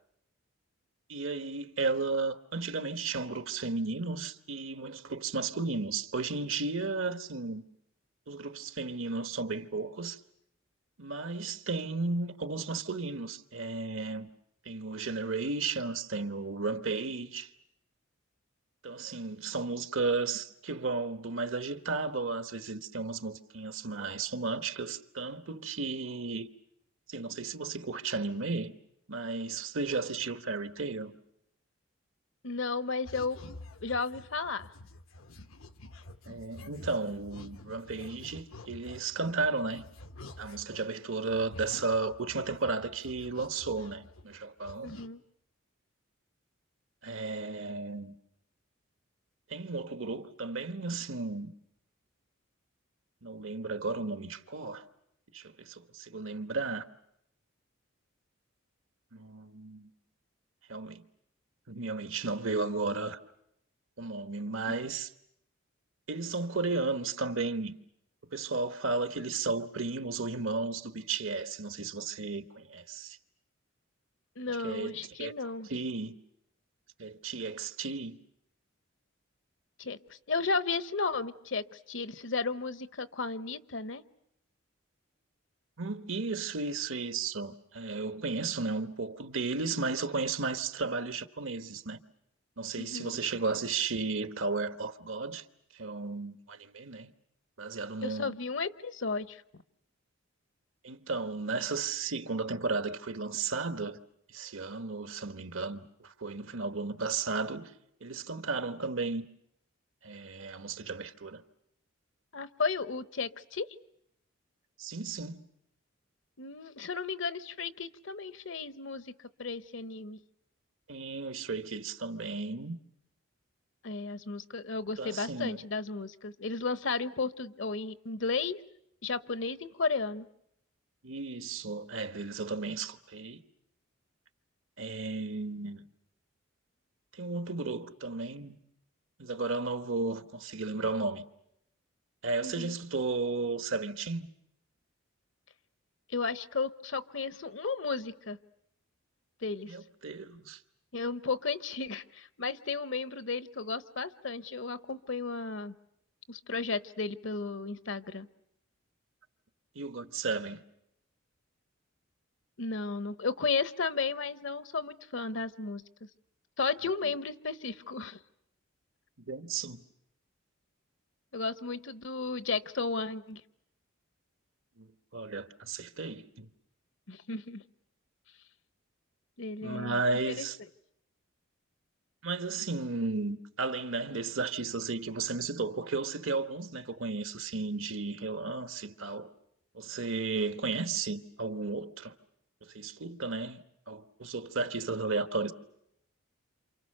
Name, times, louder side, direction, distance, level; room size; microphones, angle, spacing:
voice 1, 1.1-7.6 8.3-10.2 11.0-14.3 14.6-17.5 18.8-26.5 27.1-28.7 29.1-31.1 36.3-39.9 40.4-44.9 47.0-48.1 49.5-51.5 53.2-54.8 55.3-56.8 59.1-59.9 60.7-61.0 61.7-63.2 64.0-65.1 66.1-67.7 68.3-73.2 74.5-75.3 75.7-76.1 77.0-78.2 85.8-92.0 92.6-95.4 95.7-97.1 97.6-98.3 100.8-104.0 104.3-107.7 108.0-109.3 110.0-111.4 114.8-115.4 120.9-122.8 125.0-125.6 131.0-133.4 134.8-135.8 137.1-138.6 139.2-141.2 142.2-144.3 149.7-150.6 159.7-160.6 169.3-169.8 174.8-174.9 175.1-176.5 179.6-180.6 182.2-189.3 189.7-192.1 192.6-195.5, right 3 dB, 75° right, 1.3 m, -34 dB
voice 2, 32.4-33.4 33.8-34.7 44.8-45.2 74.4-75.7 79.8-84.0 92.7-93.2 98.0-99.4 112.3-113.7 116.4-120.2 123.8-128.6 129.0-130.3 142.4-142.7 146.1-148.4 149.4-149.7 150.9-155.7 156.3-158.3 162.6-165.8 166.6-168.2 171.3-173.4 177.1-177.6 179.4-180.0 180.3-180.5, left 4 dB, 65° left, 0.9 m, -34 dB
demonic french voice, 33.1-40.9 41.3-44.4 44.6-45.1, left 2 dB, 90° left, 1.2 m, -49 dB
28.5 x 28.0 x 6.7 m
head